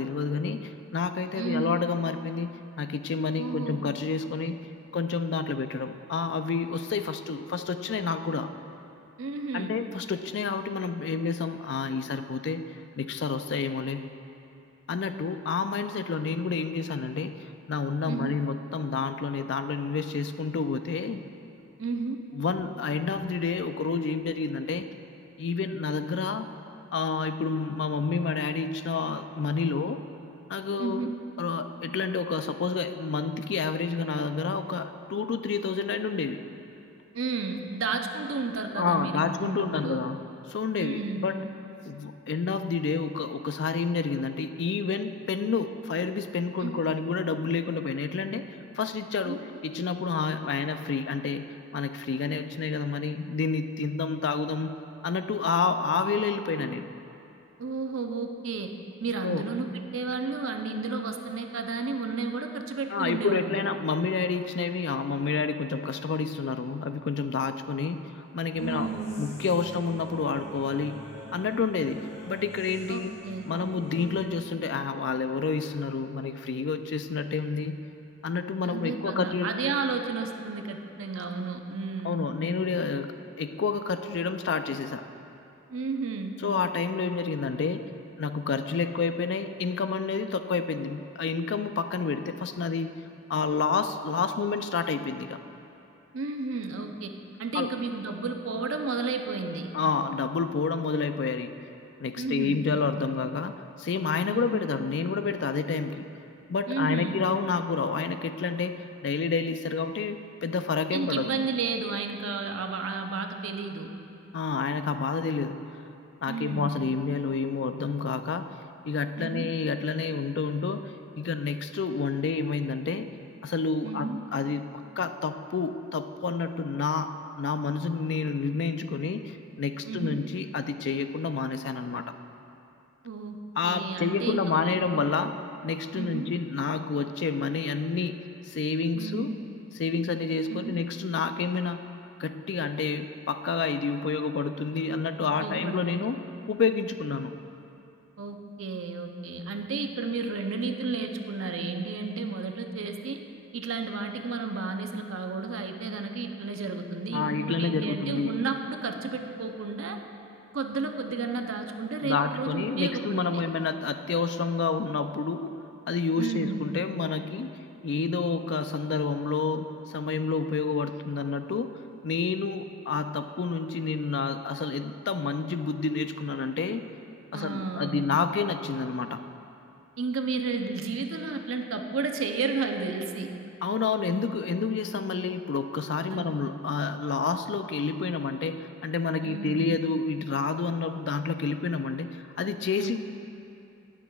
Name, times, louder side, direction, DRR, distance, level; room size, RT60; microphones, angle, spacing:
voice 1, 0.0-4.6 4.9-8.5 9.5-14.1 14.9-21.2 22.3-24.9 25.4-26.5 26.9-30.0 30.5-31.0 31.4-36.4 38.8-41.5 41.8-51.5 51.7-54.7 55.0-56.9 59.2-59.4 62.9-68.9 69.2-71.0 71.3-72.0 72.3-73.1 73.5-77.8 78.2-79.5 82.0-85.0 86.4-87.8 88.2-92.9 93.3-95.4 97.5-97.7 99.7-101.5 102.0-106.1 106.5-111.3 114.3-115.7 116.2-118.5 118.8-123.1 123.4-124.7 125.0-132.0 133.6-135.3 135.6-138.2 138.5-139.3 139.7-141.8 142.2-146.2 146.5-147.3 157.1-158.3 162.0-165.5 165.9-167.5 167.8-171.7 172.0-176.8 177.3-179.2 183.6-193.0, left 5 dB, 60° left, 10 dB, 0.3 m, -29 dB
voice 2, 1.3-1.8 3.4-3.8 9.2-9.8 18.1-18.4 21.8-22.2 30.8-31.1 37.1-40.0 40.8-41.3 46.6-46.7 49.2-49.4 57.6-58.7 59.0-59.7 59.9-63.6 68.6-69.2 72.9-73.4 78.6-82.2 85.7-86.4 96.1-97.1 97.4-99.7 102.2-102.6 104.3-104.6 106.7-107.1 110.9-113.9 116.3-116.7 119.2-119.5 123.8-124.2 129.8-130.2 133.0-133.4 133.6-134.9 135.9-136.3 138.9-139.4 140.5-140.8 145.2-146.1 148.2-153.2 153.5-160.0 160.5-163.4 166.2-166.6 177.3-178.1 180.0-183.3 186.1-186.3 189.2-189.7 192.8-193.0, right 4 dB, 90° right, 5 dB, 0.6 m, -32 dB
sound 1, 68.5-74.3, equal, 35° left, 1.0 m, -43 dB
18.0 x 6.2 x 2.3 m, 2.8 s
head